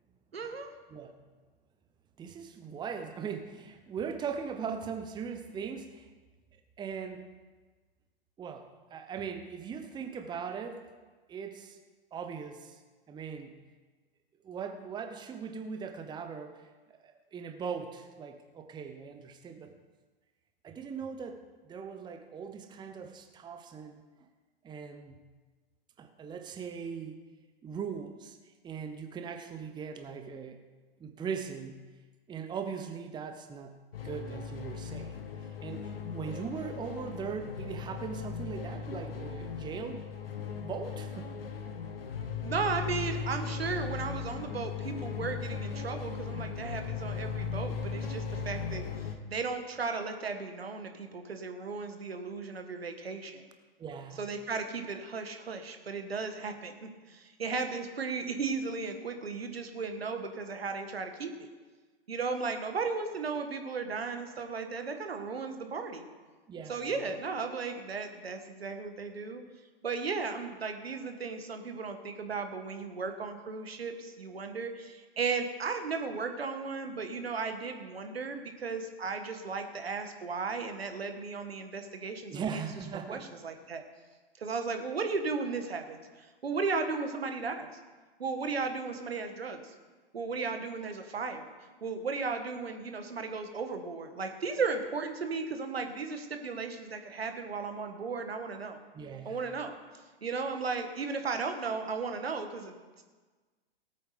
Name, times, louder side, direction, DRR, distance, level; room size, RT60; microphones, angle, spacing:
voice 1, 0.3-0.7 42.4-53.4 54.2-61.5 62.1-66.1 66.7-69.4 69.8-82.6 83.1-83.8 84.4-87.7 88.2-89.7 90.1-91.5 91.8-98.8 99.2-99.7 100.2-103.0, right 4 dB, 75° right, 6 dB, 1.6 m, -35 dB
voice 2, 2.2-6.1 6.8-7.3 8.4-10.9 11.3-11.8 12.1-12.8 13.1-13.6 14.4-16.7 17.0-19.7 20.6-24.0 24.6-25.3 26.0-27.2 27.6-28.4 28.6-30.6 31.0-31.9 32.3-35.2 35.6-40.0 40.5-41.3 53.8-54.3 66.5-67.0 82.3-83.3 98.9-99.4, right 6 dB, 15° right, 7 dB, 0.9 m, -40 dB
sound 1, 33.9-49.2, left 6 dB, 70° left, 1.4 m, -38 dB
18.0 x 8.7 x 5.0 m, 1.3 s
figure-of-eight pair, 105°, 30 cm